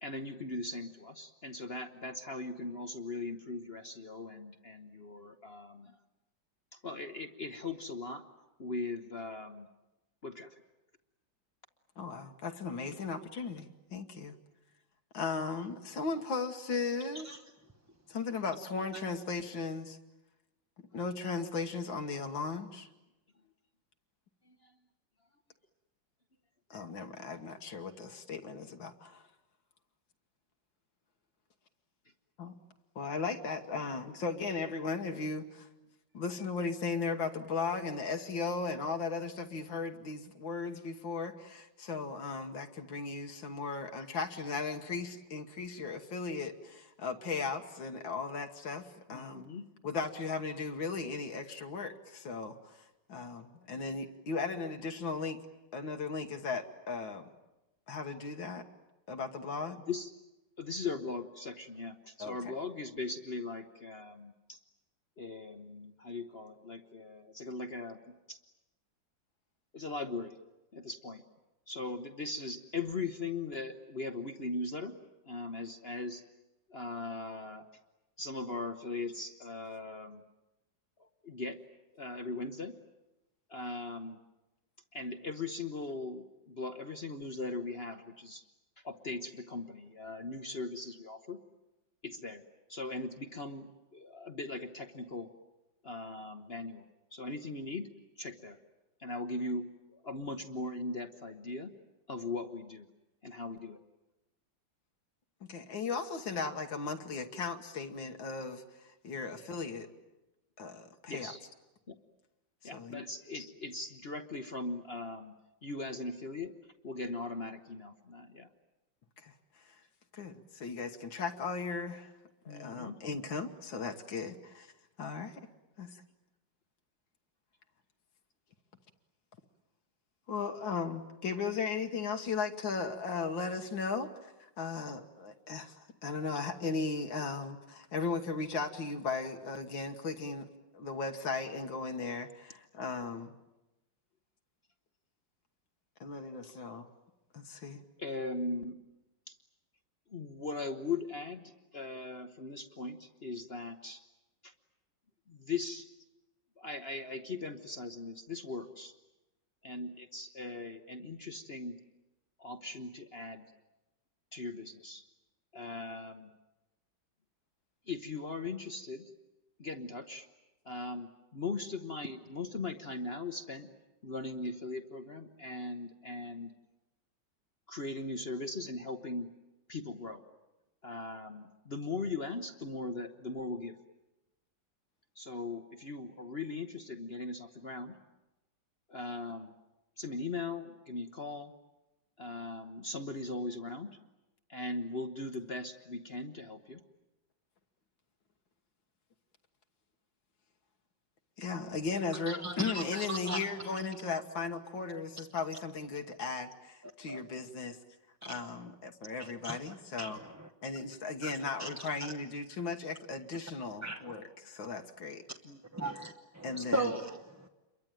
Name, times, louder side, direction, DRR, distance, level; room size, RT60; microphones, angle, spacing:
voice 1, 0.0-6.0 6.7-8.2 8.6-9.7 10.2-10.6 24.5-24.7 33.7-33.8 49.1-49.6 59.9-60.1 60.6-64.6 65.2-68.4 69.7-70.3 70.7-71.2 71.7-75.0 75.3-76.2 76.7-77.7 78.2-80.2 81.0-81.6 81.9-82.8 83.5-84.2 84.9-88.4 88.8-91.4 92.0-92.4 92.7-95.3 95.8-96.9 97.1-97.9 98.2-98.6 99.0-101.7 102.1-102.9 103.2-103.8 111.1-111.4 111.9-112.0 112.6-115.3 115.6-116.5 116.8-118.5 122.5-123.0 148.0-148.8 149.3-149.4 150.1-154.0 154.4-154.5 155.3-155.9 156.6-158.9 159.6-161.8 162.4-163.4 164.3-165.0 165.5-166.3 167.9-169.1 169.6-170.3 170.6-173.7 174.0-176.5 177.7-179.3 179.7-180.2 180.8-183.7 185.1-187.9 188.9-189.5 190.0-191.5 192.2-193.9 194.5-196.8 215.4-215.6, left 3 dB, 40° left, 8 dB, 1.0 m, -39 dB
voice 2, 12.0-14.4 15.1-17.3 18.1-20.0 20.9-22.9 26.7-29.3 32.4-32.5 33.0-35.7 36.1-49.5 49.8-55.4 55.7-57.3 57.9-58.7 59.1-59.8 62.2-62.5 105.5-109.9 110.6-111.3 112.7-113.0 113.3-113.5 119.2-119.3 119.7-119.8 120.1-122.1 122.5-124.7 125.0-125.4 125.8-126.0 130.3-143.3 146.0-146.9 147.3-147.8 201.4-207.8 208.3-210.2 210.6-215.2 216.4-216.9, left 4 dB, 85° left, 4 dB, 2.2 m, -37 dB
voice 3, 202.3-203.4 207.1-207.2 208.2-208.4 209.4-209.6 210.0-210.5 211.2-211.3 211.6-211.7 213.8-214.1 215.7-217.5, right 1 dB, 15° right, 2 dB, 0.7 m, -36 dB
28.0 x 23.0 x 9.1 m, 1.0 s
omnidirectional pair, 2.1 m